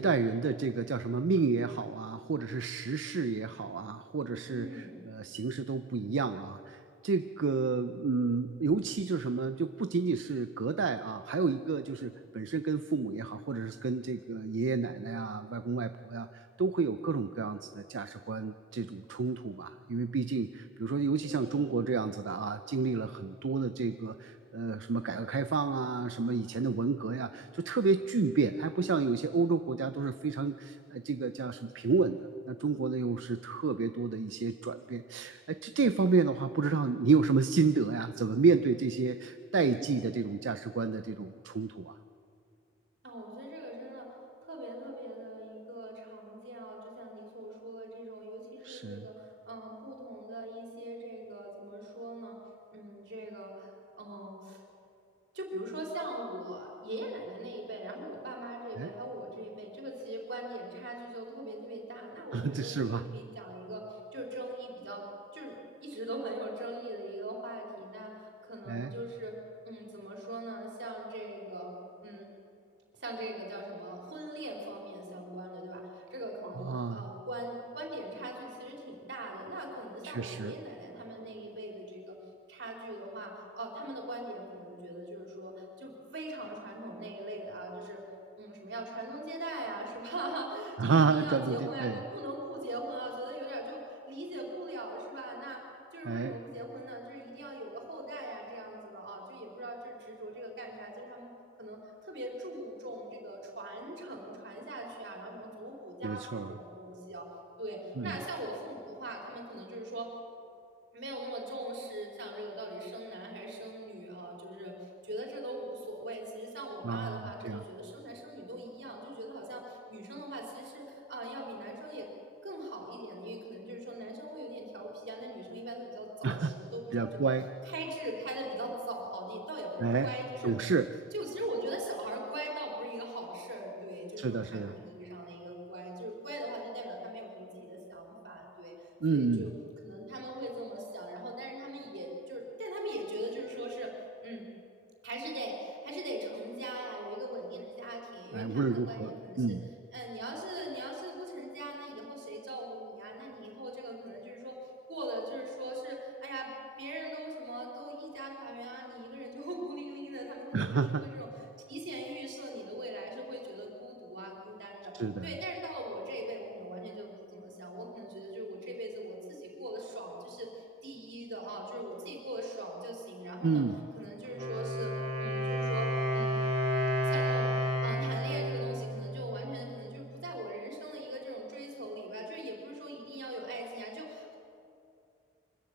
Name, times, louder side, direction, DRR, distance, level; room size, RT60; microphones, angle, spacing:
voice 1, 0.0-41.9 48.6-49.1 58.8-58.9 62.3-63.1 68.7-68.9 76.6-77.0 80.0-80.6 90.8-92.0 96.1-96.4 106.0-106.5 108.0-108.2 116.8-117.6 126.2-126.5 126.9-127.5 129.8-130.1 130.4-130.9 134.2-134.8 139.0-139.5 148.3-149.7 160.5-161.1 164.9-165.3 173.4-173.8, right 4 dB, 85° right, 10 dB, 0.5 m, -30 dB
voice 2, 4.5-5.0 21.2-21.8 39.6-40.0 43.0-44.2 44.4-52.4 52.7-54.6 55.3-69.4 69.6-71.7 72.0-72.3 73.0-82.2 82.5-88.0 88.4-95.6 95.9-101.3 101.6-107.3 107.6-110.1 110.9-122.1 122.4-127.3 127.6-130.6 131.1-138.7 139.1-139.5 139.8-143.9 144.2-144.5 145.0-149.6 149.9-154.6 154.9-161.3 161.7-164.9 165.2-173.6 173.9-176.4 177.0-184.4, right 1 dB, 65° right, 0 dB, 4.2 m, -41 dB
Wind instrument woodwind instrument, 174.2-180.0, equal, 35° right, 3.7 m, -32 dB
25.0 x 13.5 x 8.5 m, 2.5 s
head